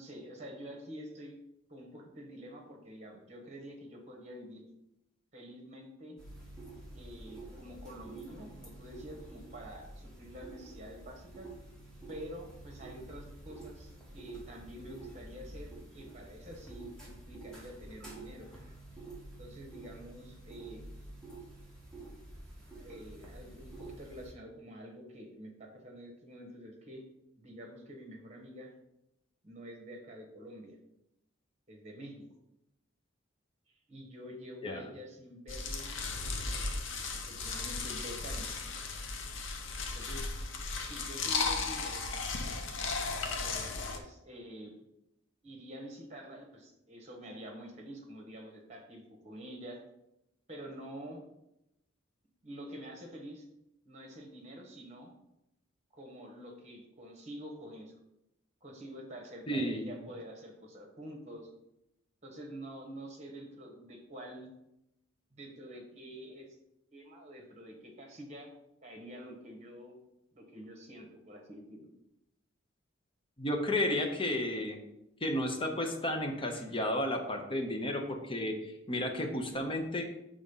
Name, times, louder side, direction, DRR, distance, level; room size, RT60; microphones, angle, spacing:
voice 1, 0.0-1.4 1.7-4.6 5.3-6.2 6.9-11.5 12.1-18.5 19.4-20.9 22.8-27.0 27.4-28.7 29.4-30.8 31.7-32.2 33.7-36.0 37.1-38.5 39.9-40.3 40.8-42.0 43.3-44.7 45.4-49.8 50.5-51.2 52.4-53.4 53.8-55.1 55.9-57.9 58.6-61.5 62.2-64.5 65.3-66.5 66.9-68.5 68.8-70.0 70.3-71.9, equal, 35° right, 2 dB, 1.3 m, -47 dB
sound 1, 6.2-24.3, right 2 dB, 5° left, 1.5 m, -49 dB
sound 2, 35.5-44.0, left 4 dB, 70° left, 0.7 m, -36 dB
voice 2, 59.5-60.0 73.4-74.8 75.2-80.1, left 1 dB, 25° left, 2 dB, 0.8 m, -32 dB
5.3 x 3.6 x 5.5 m, 0.86 s
head